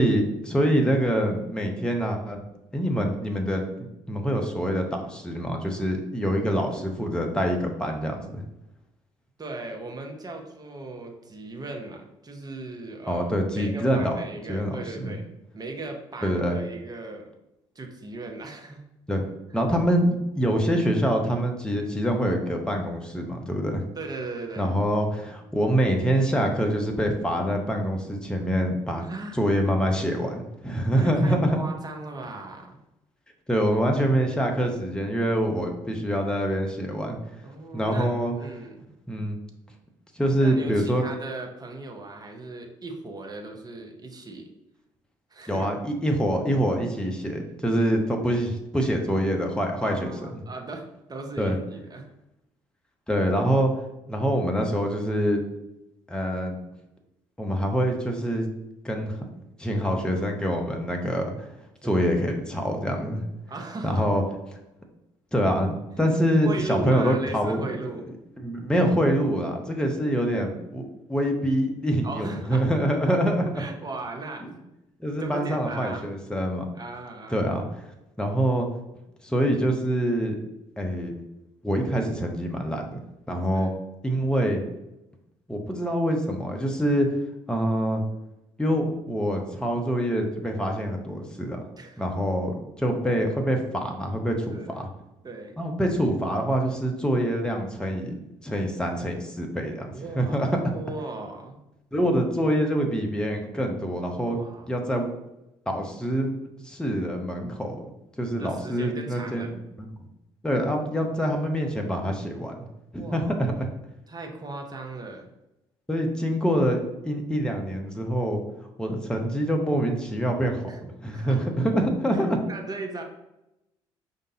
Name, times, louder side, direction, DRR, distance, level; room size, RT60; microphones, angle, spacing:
voice 1, 0.0-2.4 2.7-8.4 13.1-14.2 14.5-15.1 16.2-16.6 19.1-19.2 19.5-23.8 24.6-29.0 29.3-31.6 33.5-37.2 37.7-38.3 39.1-39.4 40.1-41.0 45.5-50.1 51.4-51.6 53.1-53.7 54.1-55.4 56.1-56.6 57.4-58.5 58.8-59.2 59.6-61.5 61.8-63.2 63.8-64.2 65.3-67.7 68.4-73.5 75.0-76.7 77.3-77.6 78.2-78.7 79.2-80.4 80.8-81.1 81.6-83.0 83.3-83.7 84.0-84.6 85.5-87.1 87.5-88.0 88.6-91.6 92.0-94.9 95.6-98.2 98.4-100.5 101.9-104.4 104.7-105.1 105.7-107.8 108.2-109.9 110.4-112.7 112.9-113.7 115.9-118.4 118.8-120.6 121.0-122.4, equal, 5° left, 2 dB, 0.8 m, -25 dB
voice 2, 9.4-15.2 15.5-17.3 17.7-18.8 19.5-19.6 23.9-24.7 29.0-29.4 30.9-32.8 37.4-38.1 38.4-38.9 40.4-44.4 45.3-45.7 49.8-52.1 61.8-61.9 63.5-64.1 66.4-68.1 72.0-72.6 73.5-74.4 75.2-76.1 76.7-77.5 83.5-83.7 91.8-92.0 94.5-94.8 95.2-95.5 99.9-101.6 104.3-104.7 108.4-109.5 113.0-113.3 114.1-115.3 120.7-120.8 121.1-121.4 122.1-123.0, right 2 dB, 25° right, 2 dB, 0.8 m, -37 dB
5.0 x 2.6 x 2.8 m, 0.90 s
figure-of-eight pair, 50°, 15 cm